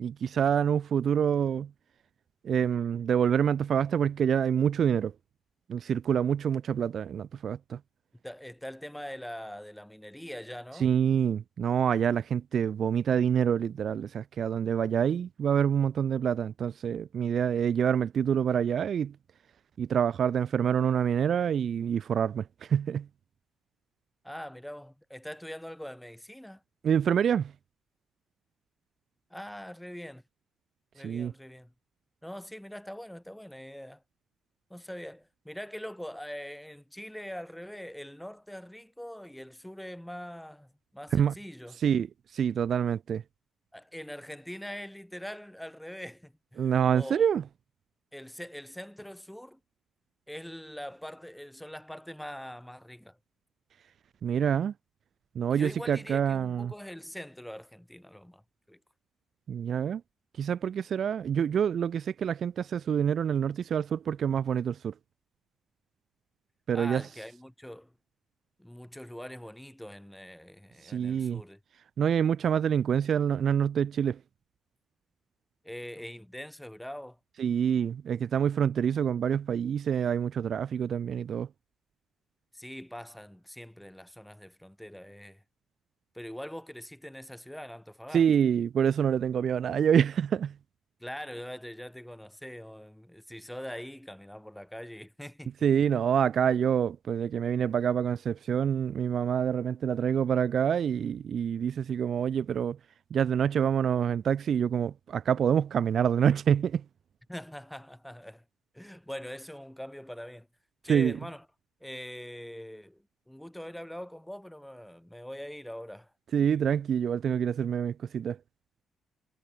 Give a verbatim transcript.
y quizá en un futuro em, devolverme a Antofagasta porque ya hay mucho dinero. Circula mucho, mucha plata en Antofagasta. Está, está el tema de la, de la minería ya, ¿no? Sí, no, allá la gente vomita dinero literal, o sea, es que a donde vayáis va a haber un montón de plata. Entonces, mi idea es llevarme el título para allá y, y trabajar de enfermero en una minera y, y forrarme. Ah, mira vos, ¿estás estudiando algo de medicina? ¿Y enfermería? Ah, re bien, re bien, Sí. re bien. No, sí, mira, está bueno, está buena idea. No sabía. Mirá qué loco, eh, en Chile al revés, el norte es rico y el sur es más, más Es ma- sencillo. Sí, sí, totalmente. En Argentina es literal al revés. No, ¿en O serio? el, ce- el centro sur es la parte, eh, son las partes más, más ricas. Mira, no, Yo yo sí que igual diría que un acá, poco es el centro de Argentina lo más rico. ya, quizás porque será, yo, yo lo que sé es que la gente hace su dinero en el norte y se va al sur porque es más bonito el sur, pero ya Ah, es que hay s- mucho, muchos lugares bonitos en, eh, en el sí, sur. no y hay mucha más delincuencia en, el no- en el norte de Chile. Eh, es intenso, es bravo. Sí, es que está muy fronterizo con varios países, hay mucho tráfico también y todo. Sí, pasan siempre en las zonas de frontera. eh. Pero igual vos creciste en esa ciudad, en Antofagasta. Sí, por eso no le tengo miedo a nada, yo ya. Claro, ya te, ya te conocés. o, Si sos de ahí, caminar por la calle. Sí, no, acá yo, pues de que me vine para acá, para Concepción, mi mamá de repente la traigo para acá y, y dice así como, oye, pero ya es de noche, vámonos en taxi. Y yo como, acá podemos caminar de noche. Bueno, eso es un cambio para bien. Che, Sí, hermano, eh, un gusto haber hablado con vos, pero me, me voy a ir ahora. sí, tranqui, yo igual tengo que ir a hacerme mis cositas.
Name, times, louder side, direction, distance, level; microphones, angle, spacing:
voice 1, 0.0-1.7 2.4-5.1 5.7-7.8 10.8-19.2 19.8-23.1 26.8-27.5 31.0-31.3 41.1-41.3 41.8-42.1 42.3-43.2 46.6-47.4 54.2-54.7 55.4-56.7 59.5-60.0 60.4-64.9 66.7-67.0 70.8-71.4 72.0-74.2 77.4-81.5 88.1-90.5 95.6-102.8 103.1-106.8 110.9-111.1 116.3-118.4, right 8 dB, 55° right, 0.5 m, -26 dB
voice 2, 8.2-10.9 24.2-26.6 29.3-30.2 30.9-31.7 32.2-34.0 34.7-41.8 43.7-47.3 48.1-49.6 50.3-53.2 55.5-58.4 58.7-58.8 66.7-67.9 68.6-71.6 75.6-77.2 82.5-85.4 86.1-88.2 91.0-95.5 107.3-108.4 108.7-110.5 110.8-111.5 111.8-116.1, equal, 5° left, 5.4 m, -43 dB
cardioid pair, 90°, 0 cm